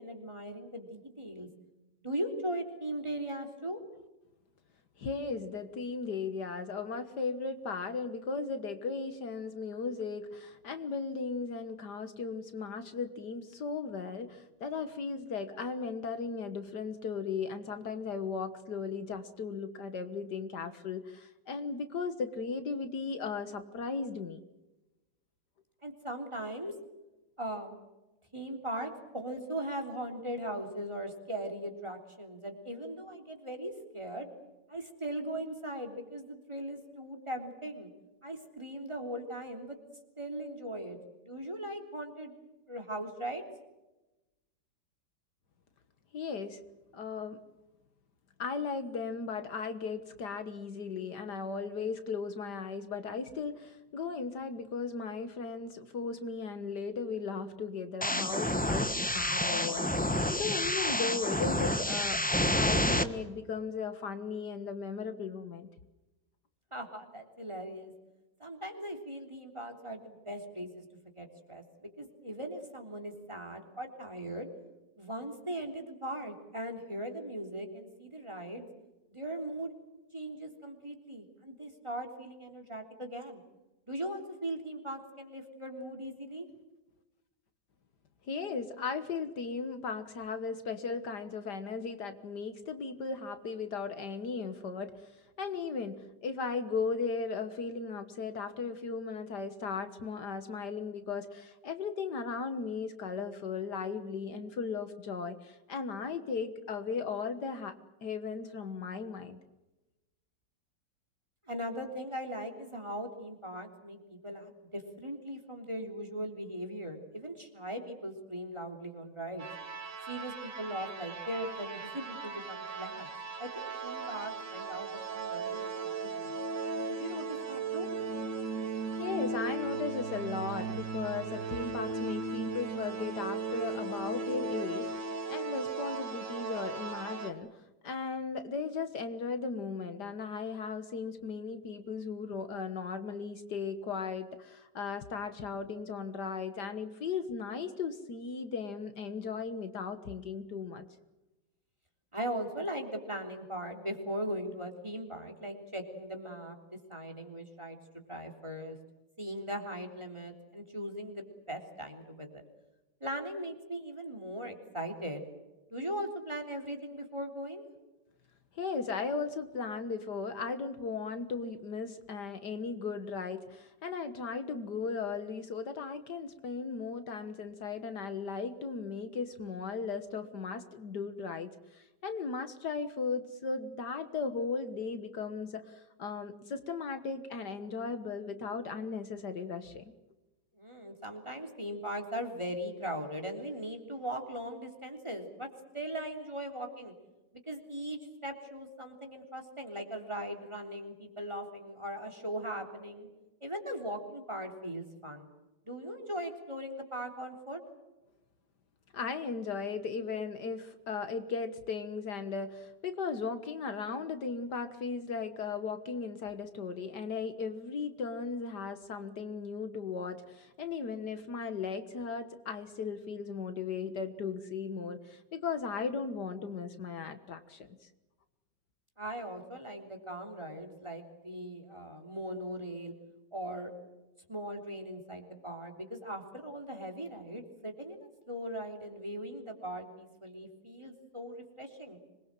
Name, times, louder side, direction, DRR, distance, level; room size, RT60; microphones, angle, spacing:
voice 1, 0.0-1.5 2.0-3.8 25.8-26.7 27.4-27.8 28.3-34.3 34.7-37.9 38.2-39.8 40.2-42.3 42.7-43.5 66.7-67.9 68.4-70.8 71.1-74.5 75.0-78.7 79.1-79.7 80.1-83.4 83.9-86.5 111.5-119.5 120.1-123.1 123.4-126.3 126.9-127.9 152.1-157.8 158.1-158.8 159.2-162.4 163.0-165.2 165.7-167.6 190.6-195.5 195.7-196.9 197.5-203.1 203.4-205.3 205.6-207.6 229.0-232.9 233.3-233.7 234.3-242.0, right 1 dB, 15° right, 3 dB, 3.5 m, -39 dB
voice 2, 5.0-24.4 46.1-46.6 46.9-47.4 48.4-65.7 88.2-107.7 108.0-109.4 129.0-137.5 137.8-150.8 168.6-189.8 208.9-227.8, left 5 dB, 70° left, 10 dB, 2.0 m, -37 dB
sound 1, 58.0-63.0, left 1 dB, 5° left, 0.8 m, -29 dB
sound 2, 119.4-137.3, right 4 dB, 75° right, 2.8 m, -37 dB
26.0 x 21.5 x 7.6 m, 1.0 s
omnidirectional pair, 1.9 m